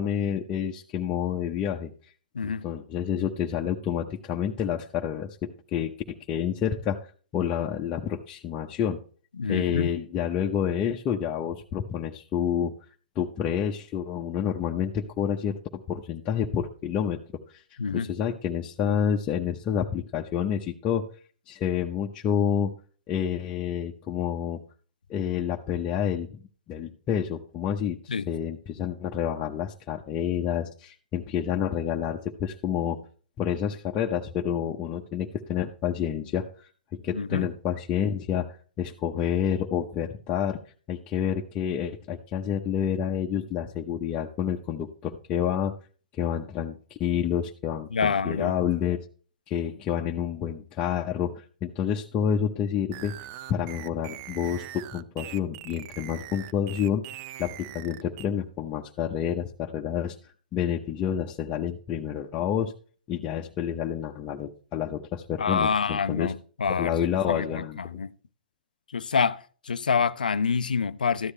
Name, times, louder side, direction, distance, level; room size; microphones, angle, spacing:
voice 1, 0.0-1.9 2.4-9.0 9.5-12.7 13.2-17.2 17.5-17.6 17.9-21.0 21.5-22.7 23.1-24.6 25.1-26.4 26.7-33.0 33.4-40.6 40.9-45.7 46.1-49.0 49.5-53.1 53.5-57.0 57.4-60.1 60.5-62.7 63.1-66.3 66.8-67.8, left 8 dB, 30° left, 0.9 m, -29 dB
voice 2, 9.4-9.9 17.8-18.1 28.1-28.3 37.1-37.5 47.9-48.5 65.4-66.9 67.3-68.1 68.9-71.3, left 5 dB, 80° left, 0.5 m, -27 dB
sound 1, 52.9-58.2, right 14 dB, 40° right, 0.5 m, -42 dB
13.5 x 9.7 x 3.3 m
hypercardioid pair, 115°, 5 cm